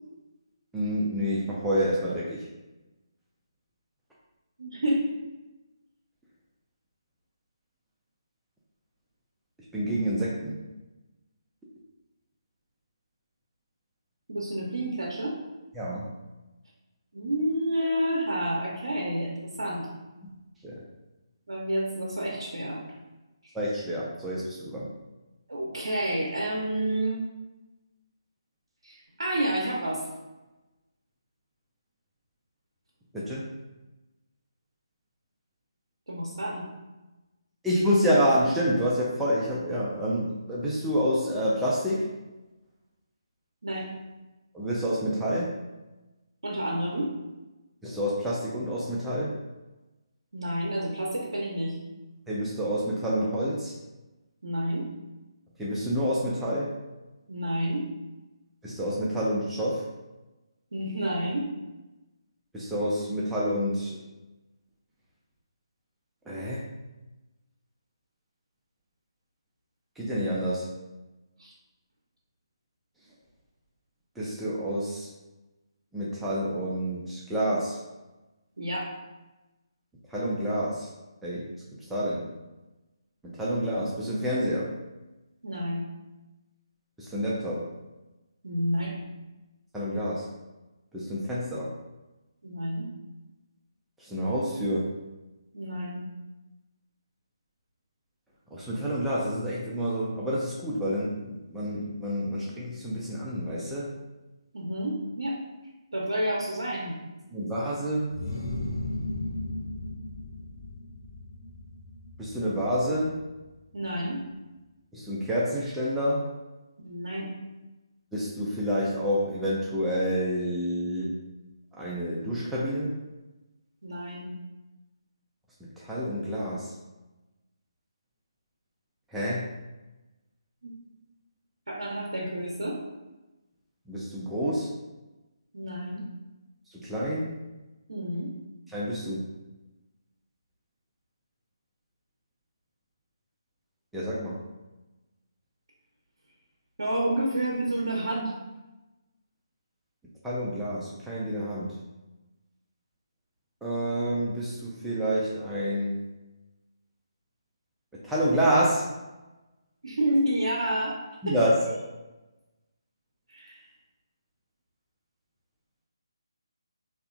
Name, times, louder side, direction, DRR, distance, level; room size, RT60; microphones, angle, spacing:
voice 1, 0.7-2.4 9.7-10.6 15.8-16.1 20.6-20.7 23.5-24.9 33.1-33.4 37.6-42.1 44.5-45.5 47.8-49.3 52.3-53.7 55.6-56.7 58.6-59.9 62.5-64.0 66.3-66.6 70.0-70.7 74.2-75.1 75.9-77.8 80.1-80.9 81.2-81.5 81.9-82.3 83.2-84.7 87.0-87.7 89.7-90.3 90.9-91.7 94.0-94.9 98.5-103.9 107.3-108.1 112.2-113.2 114.9-116.3 118.1-121.2 121.7-123.0 125.8-126.7 129.1-129.5 133.9-134.7 136.7-137.3 138.7-139.2 143.9-144.4 150.2-151.7 153.6-156.0 158.0-158.8 161.2-161.5, equal, 5° right, -8 dB, 0.3 m, -28 dB
voice 2, 4.6-5.1 14.3-15.4 17.1-19.9 21.5-22.8 25.5-27.2 28.8-30.1 36.1-36.7 43.6-43.9 46.4-47.1 50.3-51.8 54.4-54.9 57.3-57.9 60.7-61.5 71.4-71.5 78.6-78.8 85.4-85.9 88.4-89.0 92.4-92.9 95.5-96.0 104.5-105.4 105.9-107.0 113.7-114.2 116.8-117.3 123.8-124.3 130.6-130.7 131.7-132.8 135.5-136.1 137.9-138.3 146.8-148.3 159.8-161.4 161.7-161.8 163.3-163.6, right 1 dB, 80° right, -3 dB, 0.5 m, -29 dB
sound 1, 108.1-113.6, left 2 dB, 60° left, 0.6 m, -36 dB
2.7 x 2.4 x 2.3 m, 1.1 s
figure-of-eight pair, 150°, 3 cm